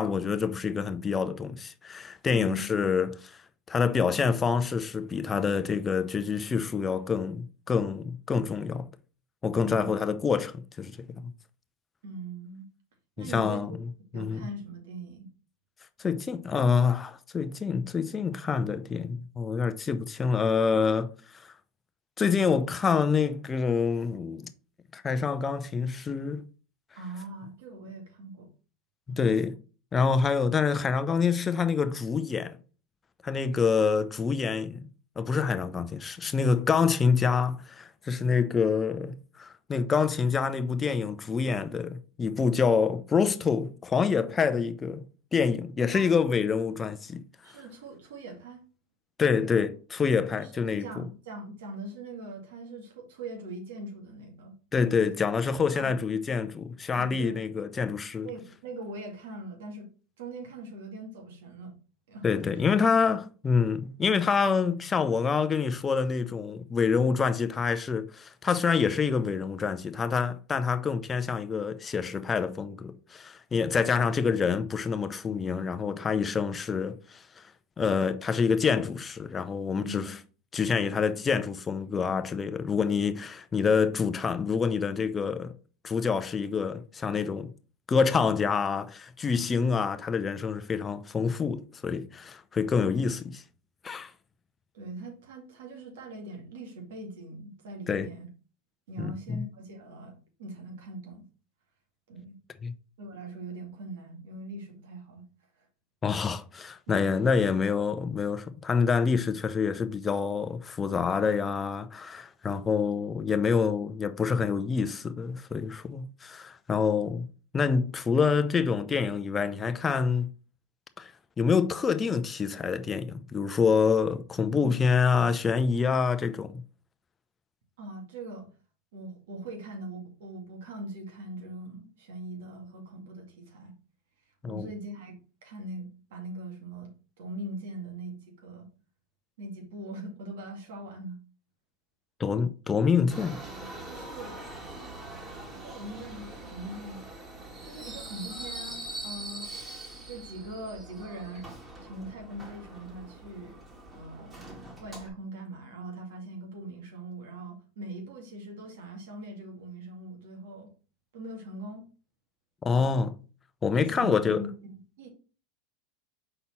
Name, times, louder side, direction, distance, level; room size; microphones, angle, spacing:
voice 1, 0.0-3.4 3.7-8.9 9.4-11.3 13.2-13.7 14.1-14.5 16.0-21.5 22.2-24.5 24.9-26.5 29.1-29.6 29.9-32.6 33.2-34.9 35.2-45.1 45.3-47.2 49.2-51.0 54.7-58.3 62.2-77.5 77.8-80.1 80.5-85.5 85.8-87.5 87.9-93.4 93.8-94.1 97.9-98.1 99.0-99.4 102.6-102.7 106.0-117.3 117.5-120.3 121.0-121.1 121.4-126.6 134.4-134.7 142.2-143.4 162.6-163.1 163.6-164.4, left 5 dB, 25° left, 0.6 m, -27 dB
voice 2, 2.3-2.7 9.6-9.9 12.0-12.7 13.2-13.8 14.1-15.3 27.0-28.5 29.1-29.3 45.9-46.2 47.4-48.6 49.4-49.6 50.3-54.5 54.9-55.1 55.8-55.9 57.0-57.4 58.2-59.9 60.2-61.7 62.1-62.3 62.5-62.7 79.7-80.2 94.7-98.3 98.9-101.3 102.1-102.4 103.0-105.3 106.9-107.3 124.5-124.8 127.8-128.5 128.9-133.8 134.5-138.7 139.4-141.2 143.9-144.4 145.5-147.0 147.6-149.5 150.0-153.6 153.9-154.5 154.8-160.7 161.1-161.8 163.7-165.1, right 1 dB, 75° right, 2.1 m, -41 dB
Subway metro underground, 143.1-155.1, right 2 dB, 20° right, 2.1 m, -43 dB
5.5 x 4.1 x 4.3 m
hypercardioid pair, 100°, 0 cm